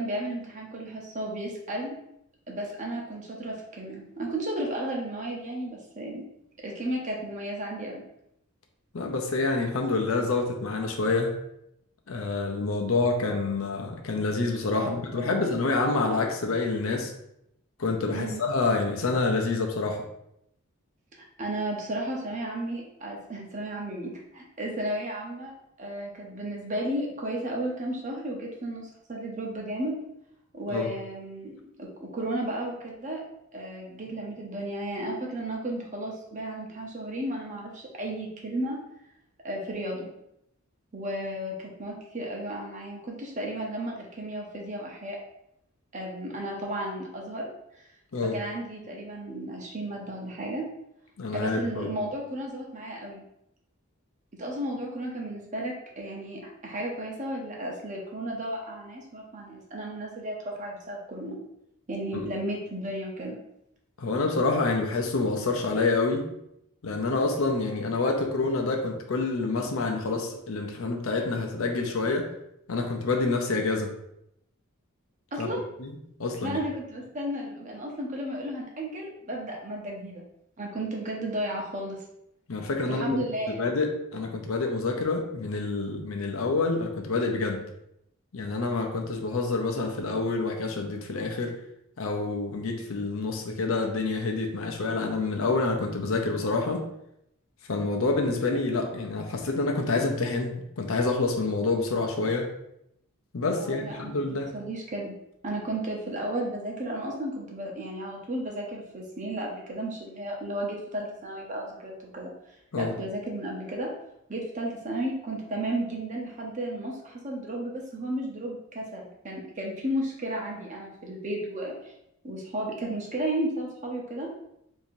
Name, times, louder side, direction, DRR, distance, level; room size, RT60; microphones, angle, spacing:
voice 1, 0.0-2.0 2.5-6.2 6.6-8.0 14.7-15.5 18.1-18.4 21.4-25.5 25.8-29.9 30.5-33.2 33.5-38.8 39.4-40.1 40.9-45.2 45.9-47.5 47.8-47.9 48.2-50.7 51.3-53.2 54.4-61.4 61.9-63.4 75.3-75.6 76.4-80.2 80.6-82.0 82.9-83.6 103.6-105.1 105.4-112.3 112.8-113.9 114.3-121.9 122.2-124.3, right 1 dB, 35° right, -1 dB, 0.8 m, -33 dB
voice 2, 8.9-11.4 12.1-17.1 17.8-20.0 30.7-30.9 48.1-48.4 51.2-51.9 62.1-62.3 64.0-66.3 66.8-72.3 72.7-73.9 75.4-75.5 75.8-76.6 82.5-83.1 83.5-87.7 88.3-91.6 92.0-96.8 97.7-102.5 103.3-104.6 112.7-112.9, left 3 dB, 70° left, 2 dB, 0.6 m, -27 dB
4.6 x 2.8 x 2.6 m, 0.78 s
head